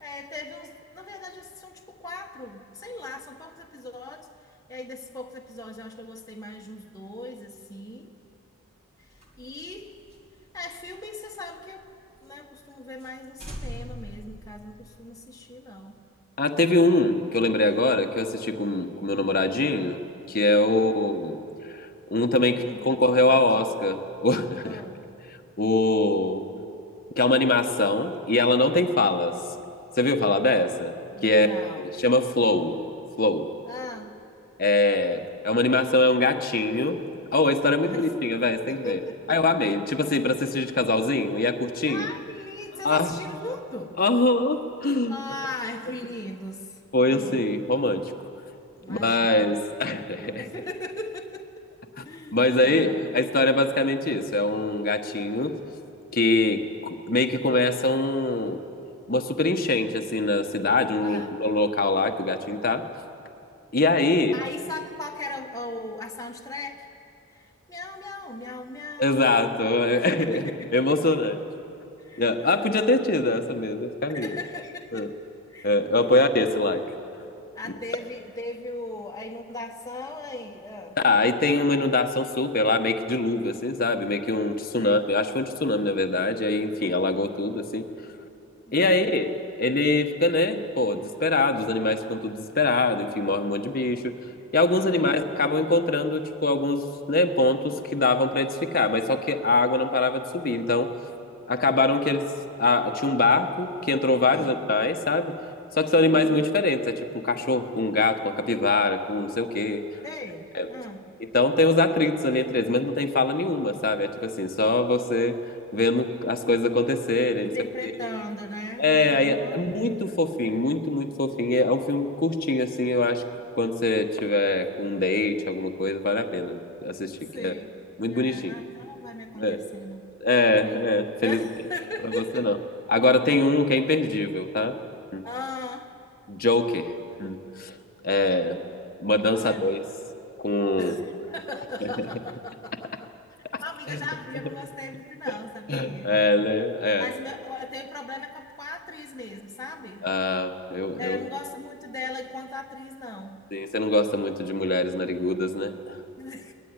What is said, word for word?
É, teve uns, na verdade, são tipo quatro, sei lá, são poucos episódios. E aí desses poucos episódios eu acho que eu gostei mais de uns dois, assim. E é, filme você sabe que eu, né, eu costumo ver mais no cinema mesmo, em casa não costumo assistir, não. Ah, teve um que eu lembrei agora, que eu assisti com o meu namoradinho, que é o. Um também que concorreu ao Oscar. O, que é uma animação e ela não tem falas. Você viu falar dessa? Que é. Chama Flow. Flow. Ah. É, é uma animação, é um gatinho. Oh, a história é muito bonitinha, velho, você tem que ver. Ah, eu amei. Tipo assim, pra assistir de casalzinho e é curtinho. Ah, você assistiu junto? Aham. Ai, queridos. Foi assim, romântico. Mas. Mas aí, a história é basicamente isso. É um gatinho que meio que começa um, uma super enchente, assim, na cidade, um, no local lá que o gatinho tá. E aí... Aí sabe qual que era o, a soundtrack? Miau, miau, miau, miau. Exato. Emocionante. Ah, podia ter tido essa mesmo. Ficar é, eu apoiaria esse like. Ah, teve, teve o, a inundação aí. Ah, aí tem uma inundação super lá, meio que dilúvio, assim, sabe? Meio que um tsunami. Eu acho que foi um tsunami, na verdade. Aí, enfim, alagou tudo, assim. E aí, ele fica, né, pô, desesperado. Os animais ficam tudo desesperados, enfim, morre um monte de bicho. E alguns animais acabam encontrando, tipo, alguns, né, pontos que davam pra eles ficar. Mas só que a água não parava de subir. Então, acabaram que eles... Ah, tinha um barco que entrou vários animais, sabe? Só que são animais muito diferentes. É tipo um cachorro com um gato, com uma capivara, com não sei o quê. É. Então tem os atritos ali entre eles, mas não tem fala nenhuma, sabe? É tipo assim, só você vendo as coisas acontecerem. Interpretando, né? É, aí é muito fofinho, muito, muito fofinho. É um filme curtinho, assim, eu acho que quando você tiver com um date, alguma coisa, vale a pena assistir, que é muito bonitinho. Não vai me acontecer. É, é, felizmente pra você não. Agora tem um que é imperdível, tá? Ah. Joker. É, uma dança dois. Com. Amiga, já vi, eu não gostei muito não, sabia? É, né? É. Mas meu, eu tenho problema com a atriz mesmo, sabe? Ah, eu, eu... eu não gosto muito dela enquanto atriz, não. Sim, você não gosta muito de mulheres narigudas, né?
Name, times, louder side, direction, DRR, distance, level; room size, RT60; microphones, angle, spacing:
voice 1, 0.0-4.3 4.7-8.1 9.4-9.9 10.5-11.9 12.2-16.0 20.6-21.1 22.6-23.6 24.6-25.1 31.1-31.9 33.7-34.2 37.8-38.1 38.7-39.4 39.7-39.8 41.8-44.0 45.1-46.8 47.1-47.4 48.8-49.5 50.2-51.6 52.0-53.1 61.0-61.4 64.3-66.9 67.3-69.3 69.9-71.2 72.0-72.7 74.1-75.1 75.5-76.2 77.5-81.0 84.7-85.0 88.7-88.9 94.9-95.2 104.3-104.6 106.1-106.4 110.0-111.1 117.3-119.6 127.3-127.7 128.1-130.0 130.6-130.9 131.2-132.5 135.2-135.9 139.3-139.8 140.8-143.1 143.6-146.1 147.0-150.2 151.0-153.5 156.2-156.5, left 2 dB, 15° left, 2 dB, 1.4 m, -38 dB
sound 1, 9.0-11.9 12.2-12.3 12.6-12.7 13.0-13.1 13.4-15.1, equal, 30° right, 2.7 m, -42 dB
voice 2, 16.4-20.0 20.3-21.4 21.7-24.8 25.6-26.4 27.2-29.3 30.0-30.9 31.2-31.5 31.8-32.8 33.2-33.5 34.6-37.0 37.3-39.0 39.3-42.1 42.8-43.1 44.0-45.1 46.9-48.1 48.9-50.5 52.3-55.5 56.1-58.6 59.1-62.9 63.7-64.4 69.0-70.4 70.7-71.4 72.2-74.3 74.9-75.1 75.6-76.8 81.0-87.9 88.7-94.1 94.5-100.9 101.5-102.3 102.6-105.3 105.7-109.8 110.5-110.7 111.2-115.4 115.7-117.5 117.8-117.9 118.8-123.2 123.5-127.5 128.0-128.6 129.3-129.6 130.2-131.4 132.0-132.6 132.9-134.8 135.1-135.2 136.3-136.9 137.2-137.8 138.0-138.6 139.0-139.8 140.4-140.9 141.8-142.1 143.5-143.6 143.9-144.0 145.7-147.1 150.0-151.2 153.5-156.0, left 2 dB, 40° left, 6 dB, 1.2 m, -23 dB
22.0 x 21.0 x 9.7 m, 2.7 s
head